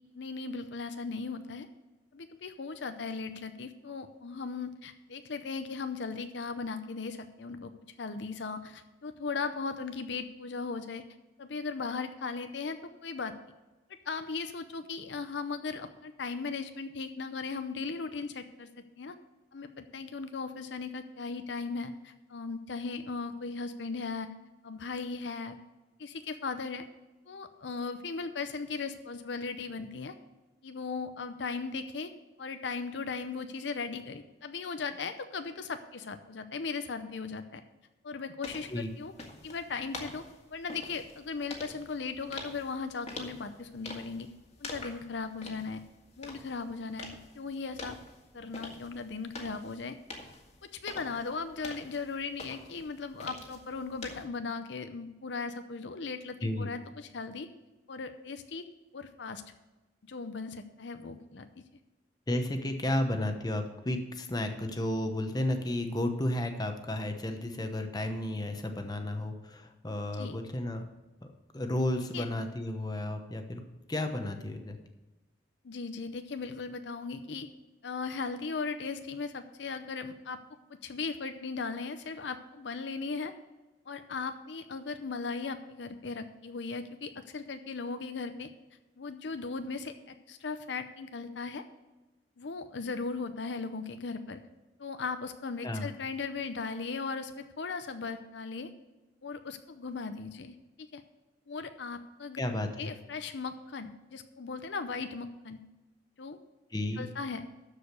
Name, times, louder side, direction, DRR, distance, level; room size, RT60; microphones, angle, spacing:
voice 1, 0.1-1.7 2.1-7.7 8.0-11.0 11.4-13.3 13.9-18.7 19.0-19.2 19.5-24.3 24.6-25.6 26.0-26.9 27.3-30.1 30.6-32.1 32.4-37.6 38.0-39.1 39.4-40.2 40.5-44.3 44.6-45.8 46.2-47.1 47.4-48.0 48.3-50.0 50.6-57.5 57.9-58.7 58.9-59.4 60.1-61.5 70.2-70.4 72.1-72.3 75.6-77.5 77.8-80.4 80.7-83.3 83.9-88.5 89.0-91.6 92.4-94.4 94.8-98.7 99.2-101.0 101.5-102.4 102.8-105.6 106.2-106.4 107.0-107.4, left 4 dB, 70° left, 9 dB, 0.6 m, -37 dB
sound 1, 38.4-54.2, left 2 dB, 35° left, 1.7 m, -46 dB
voice 2, 56.4-56.7 62.3-70.8 71.2-73.6 73.9-74.8 95.6-95.9 102.4-102.9 106.7-107.1, left 1 dB, 20° left, 5 dB, 1.0 m, -32 dB
12.5 x 5.1 x 6.7 m, 1.1 s
head